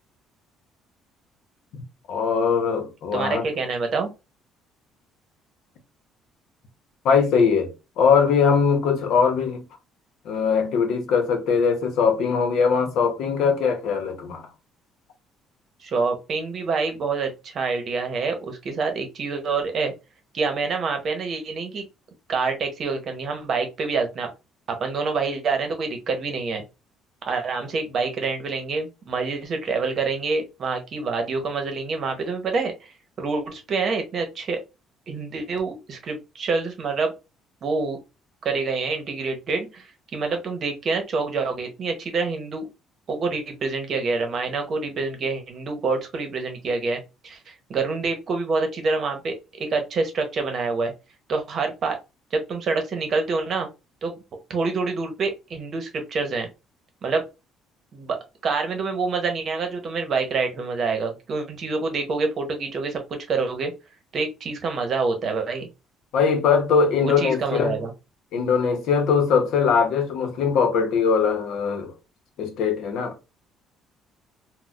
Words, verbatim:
और तुम्हारा क्या कहना है बताओ। भाई सही है। और भी हम कुछ और भी एक्टिविटीज कर सकते हैं, जैसे शॉपिंग हो गया, वहाँ शॉपिंग का क्या ख्याल है तुम्हारा? शॉपिंग भी भाई बहुत अच्छा आइडिया है। उसके साथ एक चीज और है कि हमें ना वहाँ पे ना ये ये नहीं कि कार टैक्सी वगैरह करनी है, हम बाइक पे भी जा सकते हैं। अपन दोनों भाई जा रहे हैं तो कोई दिक्कत भी नहीं है। आराम से एक बाइक रेंट पे लेंगे, मजे से ट्रेवल करेंगे, वहाँ की वादियों का मजा लेंगे। वहाँ पे तुम्हें पता है रोड्स पे है ना इतने अच्छे हिंदी स्क्रिप्चर्स, मतलब वो करे गए हैं इंटीग्रेटेड, कि मतलब तुम देख के ना चौंक जाओगे। इतनी अच्छी तरह हिंदू को रिप्रेजेंट किया गया है, रामायण को रिप्रेजेंट किया है, हिंदू गॉड्स को रिप्रेजेंट किया गया है, गरुण देव को भी बहुत अच्छी तरह वहां पे एक अच्छा स्ट्रक्चर बनाया हुआ है। तो हर पार जब तुम सड़क से निकलते हो ना, तो थोड़ी थोड़ी दूर पे हिंदू स्क्रिप्चर्स हैं। मतलब ब- कार में तुम्हें वो मजा नहीं आएगा जो तुम्हें बाइक राइड में मजा आएगा, क्योंकि उन चीजों को देखोगे, फोटो खींचोगे, सब कुछ करोगे, तो एक चीज का मजा होता है भाई। भाई पर तो वो चीज का इंडोनेशिया, मजा आएगा। इंडोनेशिया तो सबसे लार्जेस्ट मुस्लिम प्रॉपर्टी वाला स्टेट है ना।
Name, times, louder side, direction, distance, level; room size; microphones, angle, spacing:
voice 1, 2.1-3.4 7.0-9.6 10.2-14.5 66.1-67.8 68.3-71.9 72.4-73.1, left 6 dB, 70° left, 0.9 m, -21 dB
voice 2, 3.1-4.1 15.8-19.9 20.3-21.9 22.3-24.3 24.7-26.6 27.2-34.6 35.1-37.1 37.6-38.0 38.4-42.7 43.1-50.9 51.3-52.0 52.3-53.7 54.0-54.2 54.5-56.5 57.0-57.2 57.9-58.2 58.4-63.7 64.1-65.7 67.0-67.9, right 4 dB, 45° right, 0.9 m, -27 dB
4.0 x 2.2 x 2.4 m
cardioid pair, 140°, 0 cm